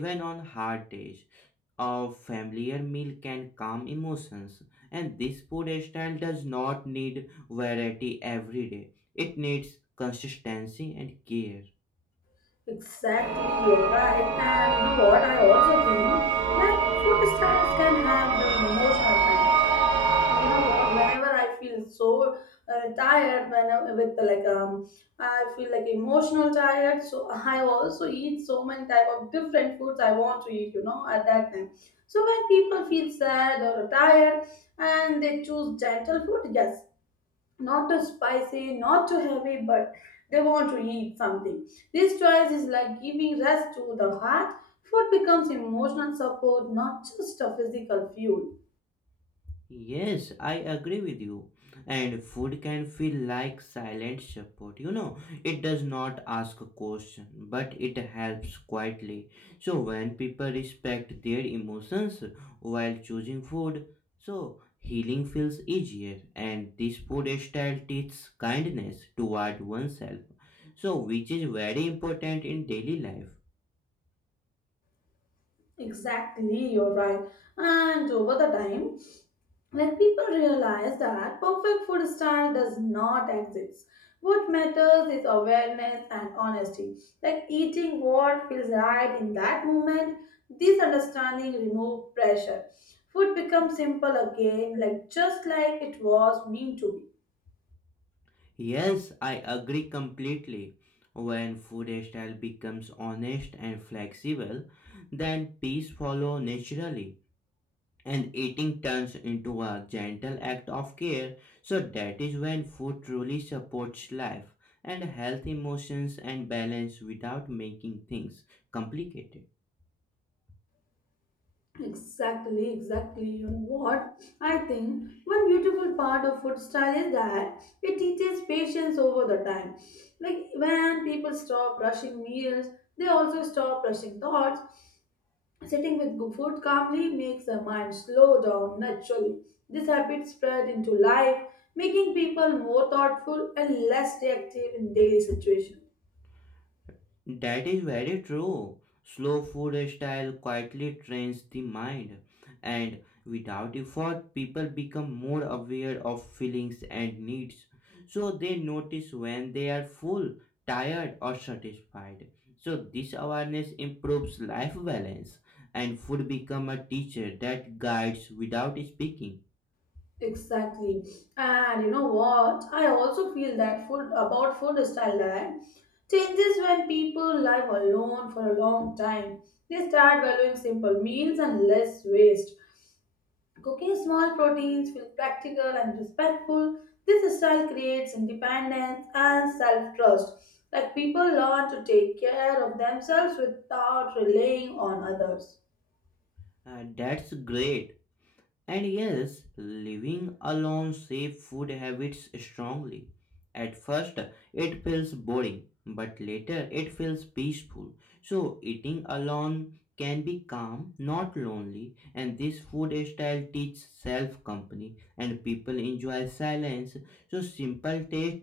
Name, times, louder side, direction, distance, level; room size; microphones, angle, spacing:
voice 1, 0.0-1.5 1.8-8.8 9.2-11.6 49.7-63.8 64.2-64.5 64.8-73.2 98.6-100.7 101.1-107.1 108.0-114.4 114.8-118.4 118.7-119.2 123.5-123.6 147.3-148.7 149.1-153.0 153.3-160.3 160.7-162.2 162.6-169.4 196.7-197.8 198.7-203.0 203.5-209.7 210.0-214.9 215.2-218.3, left 2 dB, 10° left, 0.5 m, -33 dB
voice 2, 12.7-19.5 20.3-24.8 25.2-31.7 32.1-36.8 37.6-41.6 41.9-44.6 44.9-48.5 75.8-77.3 77.6-79.1 79.7-83.7 84.2-86.9 87.2-90.2 90.6-92.7 93.1-97.0 121.7-132.7 133.0-134.7 135.6-139.4 139.7-141.5 141.8-145.7 170.2-175.6 176.1-179.4 179.7-182.4 183.6-186.8 187.1-190.3 190.7-195.4, left 4 dB, 45° left, 0.7 m, -25 dB
sound 1, 13.2-21.2, right 5 dB, 75° right, 0.7 m, -24 dB
3.5 x 2.2 x 2.3 m
cardioid pair, 90°, 20 cm